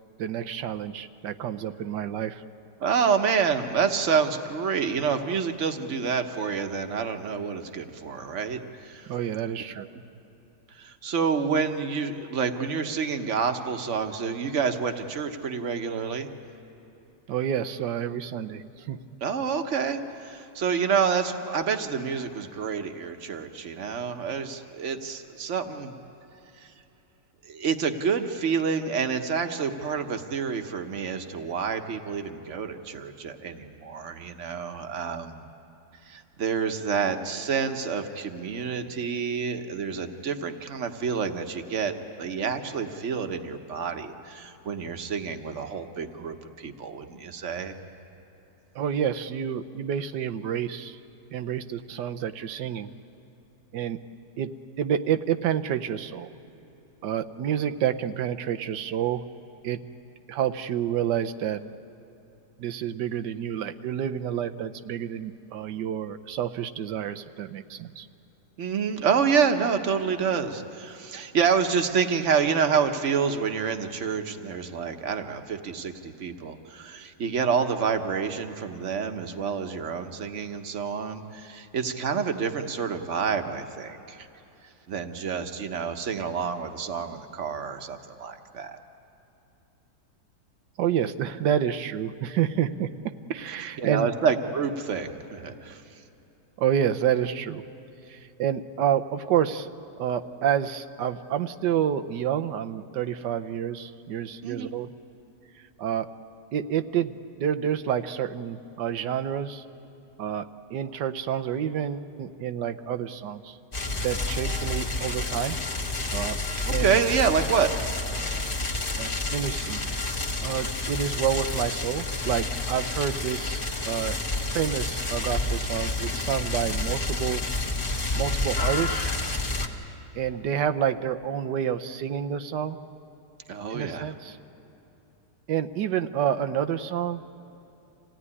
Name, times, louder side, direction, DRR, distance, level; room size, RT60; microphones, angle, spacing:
voice 1, 0.2-2.4 9.1-9.9 17.3-19.0 48.7-51.0 51.3-52.9 53.7-54.0 54.4-54.5 54.8-56.3 57.0-59.2 59.6-59.8 60.3-61.6 62.6-68.1 90.8-92.9 93.3-94.1 96.6-97.6 98.1-99.7 100.0-104.9 105.8-106.1 106.5-107.1 107.4-109.6 110.2-113.6 114.0-115.6 116.1-116.4 116.7-117.0 119.0-119.9 120.4-124.2 124.5-127.4 128.1-129.1 130.1-132.8 133.7-134.4 135.5-137.2, right 9 dB, 85° right, 8 dB, 1.4 m, -28 dB
voice 2, 2.8-9.1 9.8-9.9 10.7-16.3 19.2-25.9 26.6-26.7 27.4-35.5 36.0-47.7 68.6-84.3 84.9-88.8 93.8-95.8 104.4-104.7 116.8-117.7 126.6-126.8 133.5-134.1, right 6 dB, 50° right, 7 dB, 1.3 m, -28 dB
sound 1, 113.7-129.7, left 2 dB, 35° left, 1.6 m, -29 dB
26.5 x 17.0 x 9.8 m, 2.9 s
omnidirectional pair, 1.8 m